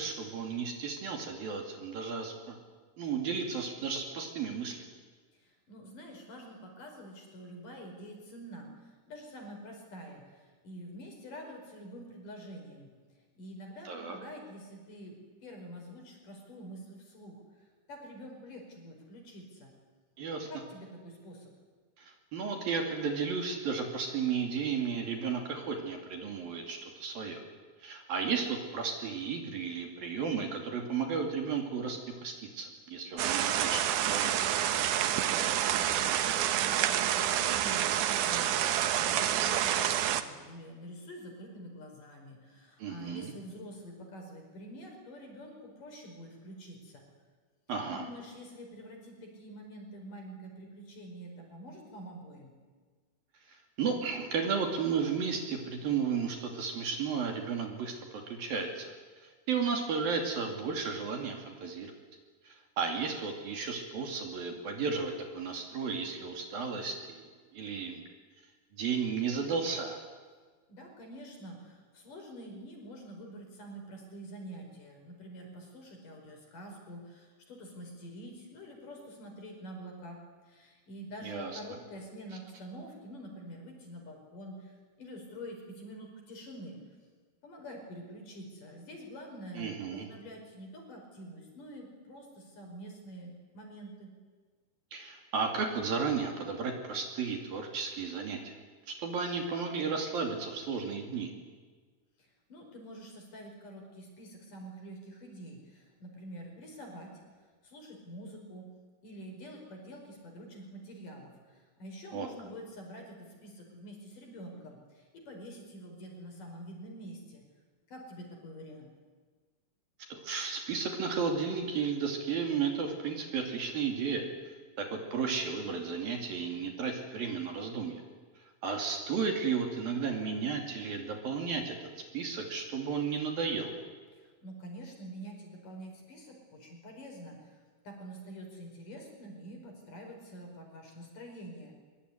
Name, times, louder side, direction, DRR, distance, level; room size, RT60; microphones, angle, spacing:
voice 1, 0.0-2.6 3.0-4.9 13.9-14.2 20.2-20.5 22.0-27.4 27.8-33.8 34.1-34.4 42.8-43.3 47.7-48.0 53.5-58.9 59.2-61.9 62.4-67.3 67.5-68.0 68.8-70.0 81.2-81.6 89.5-90.1 94.9-98.5 98.9-101.3 112.1-112.3 120.1-124.3 124.8-128.0 128.6-131.8 132.1-133.7, right 5 dB, 55° right, 3 dB, 4.2 m, -33 dB
voice 2, 5.3-12.9 13.4-19.7 20.5-21.5 34.8-47.0 47.9-52.5 70.7-86.8 87.4-94.1 102.2-107.1 107.6-108.7 109.0-117.4 117.9-118.9 134.1-141.8, equal, 45° left, 2 dB, 6.4 m, -47 dB
sound 1, 33.2-40.2, right 11 dB, 80° right, 1.8 m, -28 dB
24.0 x 23.5 x 10.0 m, 1.5 s
omnidirectional pair, 5.2 m